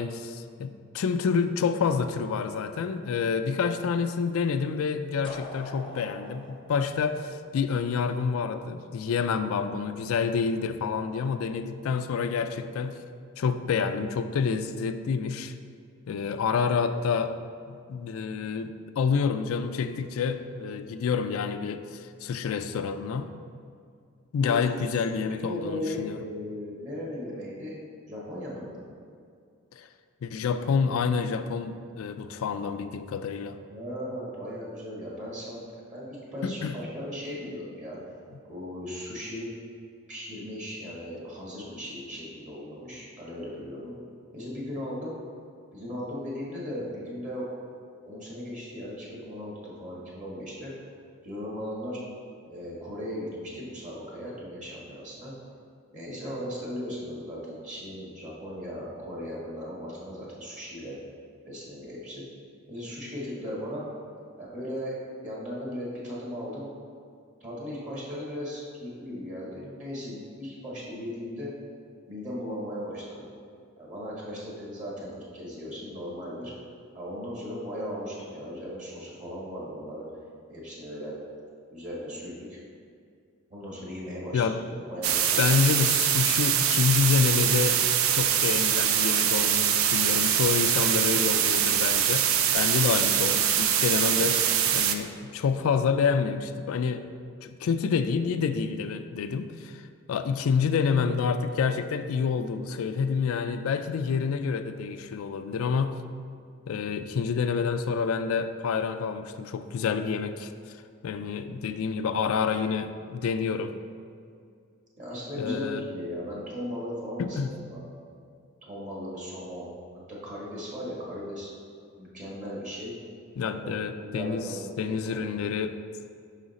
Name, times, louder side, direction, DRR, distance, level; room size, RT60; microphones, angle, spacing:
voice 1, 0.0-13.0 13.4-15.5 16.1-17.3 17.7-23.3 24.3-26.2 29.7-29.9 30.2-33.6 36.4-36.8 84.3-84.6 85.4-87.8 88.1-92.3 92.5-97.0 97.4-99.8 100.1-106.0 106.7-110.5 111.0-113.7 115.4-115.8 117.2-117.5 123.4-124.5 124.8-125.8, left 5 dB, 75° left, 9 dB, 0.3 m, -28 dB
sound 1, 5.2-8.1, left 2 dB, 25° left, 0.6 m, -43 dB
voice 2, 25.2-27.8 28.1-28.8 33.7-38.0 38.4-39.5 40.1-43.9 44.3-45.1 45.7-47.5 48.0-50.7 51.2-52.0 52.4-55.3 55.9-60.9 61.4-62.2 62.7-63.8 64.4-66.7 67.4-71.5 72.1-73.3 73.8-76.5 76.9-80.1 80.5-81.1 81.7-82.6 83.5-85.5 115.0-117.8 118.6-119.7 120.1-121.5 122.0-122.9 123.4-125.3, equal, 35° right, -6 dB, 1.5 m, -37 dB
sound 2, 85.0-94.9, right 9 dB, 75° right, 0.4 m, -23 dB
5.6 x 4.9 x 4.0 m, 2.3 s
head